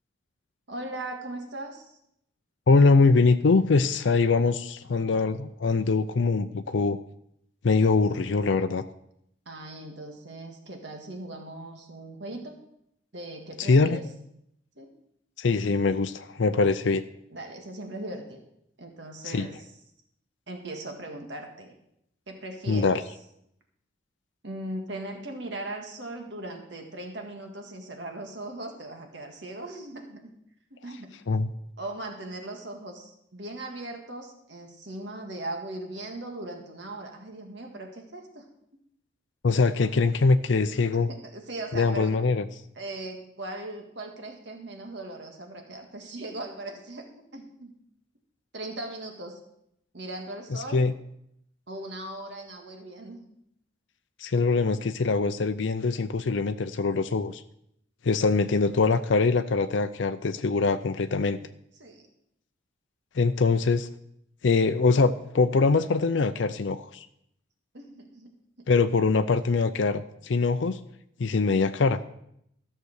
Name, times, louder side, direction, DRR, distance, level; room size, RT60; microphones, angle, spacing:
voice 1, 0.7-2.0 9.5-12.6 13.1-14.0 14.8-14.9 17.3-18.4 18.8-19.7 20.5-21.8 22.3-22.9 24.4-30.3 30.7-31.1 31.8-38.5 41.1-42.1 42.8-47.1 47.3-47.7 48.5-49.4 49.9-50.8 51.7-53.3 61.7-62.1 67.7-68.7, right 2 dB, 60° right, 3 dB, 1.7 m, -39 dB
voice 2, 2.7-7.0 7.6-8.8 13.7-14.0 15.4-17.0 19.3-19.5 22.7-23.0 31.3-31.5 39.4-41.1 41.7-42.4 50.7-50.9 54.2-57.4 58.0-61.4 63.2-63.9 64.4-67.1 68.7-70.8 71.2-72.0, left 4 dB, 70° left, 9 dB, 0.5 m, -23 dB
13.5 x 6.6 x 6.5 m, 0.75 s
head